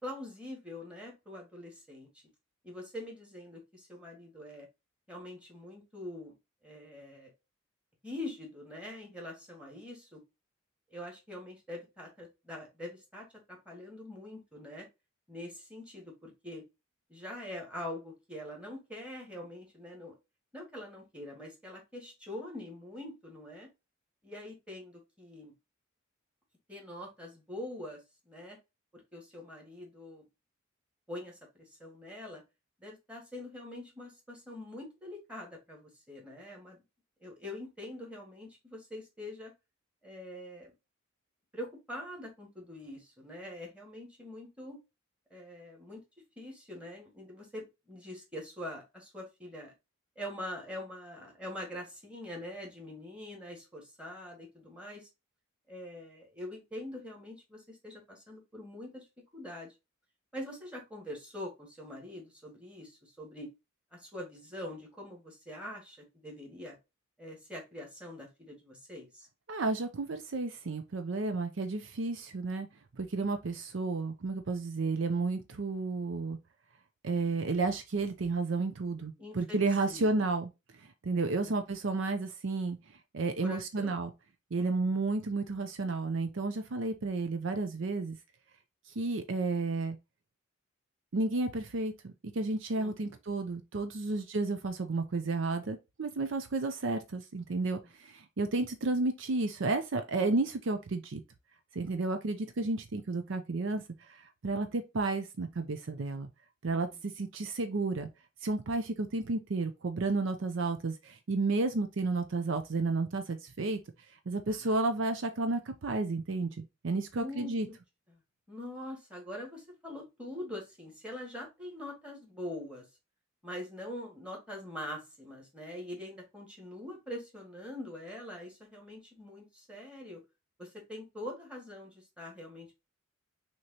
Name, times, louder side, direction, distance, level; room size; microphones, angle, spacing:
voice 1, 0.0-2.1 2.6-4.7 5.1-6.3 6.6-7.3 8.0-10.2 10.9-14.9 15.3-16.6 17.1-20.2 20.5-23.7 24.2-25.5 26.7-28.0 28.3-28.6 28.9-30.2 31.1-32.4 32.8-36.8 37.2-39.5 40.0-40.7 41.5-44.8 45.3-46.0 46.4-49.7 50.2-55.1 55.7-59.0 59.3-59.7 60.3-63.5 63.9-66.8 67.2-69.3 79.2-79.6 79.9-80.3 81.4-81.5 83.4-84.0 84.6-85.0 92.7-93.1 94.1-94.2 102.0-102.1 114.5-114.7 117.2-117.7 118.5-122.9 123.4-130.2 130.6-132.8, left 1 dB, 5° right, 1.7 m, -44 dB
voice 2, 69.5-72.7 73.0-76.4 77.0-80.5 80.8-82.8 83.1-84.1 84.5-88.2 89.0-90.0 91.1-101.2 101.7-106.3 106.6-108.1 108.4-113.8 114.3-117.7, right 3 dB, 65° right, 0.5 m, -32 dB
6.3 x 2.9 x 2.8 m
head